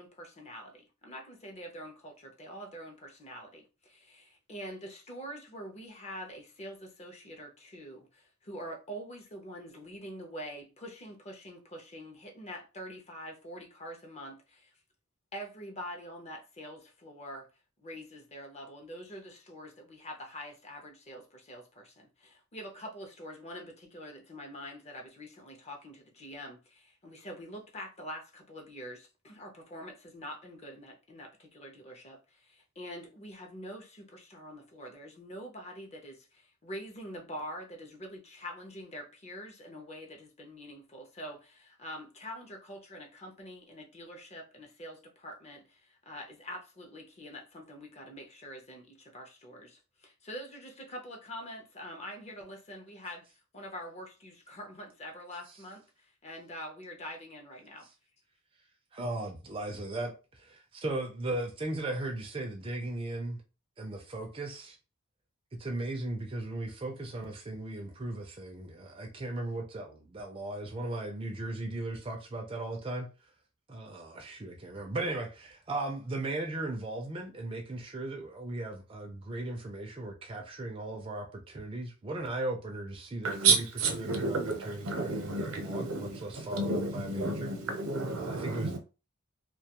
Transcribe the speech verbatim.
personality. I'm not going to say they have their own culture, but they all have their own personality. And the stores where we have a sales associate or two who are always the ones leading the way, pushing, pushing, pushing, hitting that thirty-five, forty cars a month, everybody on that sales floor raises their level. And those are the stores that we have the highest average sales per salesperson. We have a couple of stores, one in particular that's in my mind that I was recently talking to the G M. And we said, we looked back the last couple of years, our performance has not been good in that, in that particular dealership. And we have no superstar on the floor. There's nobody that is raising the bar, that is really challenging their peers in a way that has been meaningful. So um, challenger culture in a company, in a dealership, in a sales department uh, is absolutely key. And that's something we've got to make sure is in each of our stores. So those are just a couple of comments. Um, I'm here to listen. We had one of our worst used car months ever last month. And uh, we are diving in right now. Oh, Liza, that, so the things that I heard you say, the digging in and the focus, it's amazing because when we focus on a thing, we improve a thing. Uh, I can't remember what that, that law is. One of my New Jersey dealers talks about that all the time. Oh, shoot, I can't remember. But anyway, um, the manager involvement and making sure that we have uh, great information. We're capturing all of our opportunities. What an eye-opener to see that forty percent of your opportunities are in the log, much less followed by a manager. Uh, I think it was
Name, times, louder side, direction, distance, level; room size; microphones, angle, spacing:
voice 1, 0.0-14.7 15.3-17.5 17.8-57.9, equal, 30° left, 0.6 m, -45 dB
voice 2, 58.9-63.4 63.8-64.8 65.6-73.1 73.7-87.5 88.2-88.8, right 2 dB, 25° right, 0.4 m, -37 dB
voice 3, 83.2-88.8, right 4 dB, 75° right, 0.7 m, -31 dB
2.3 x 2.2 x 2.8 m
head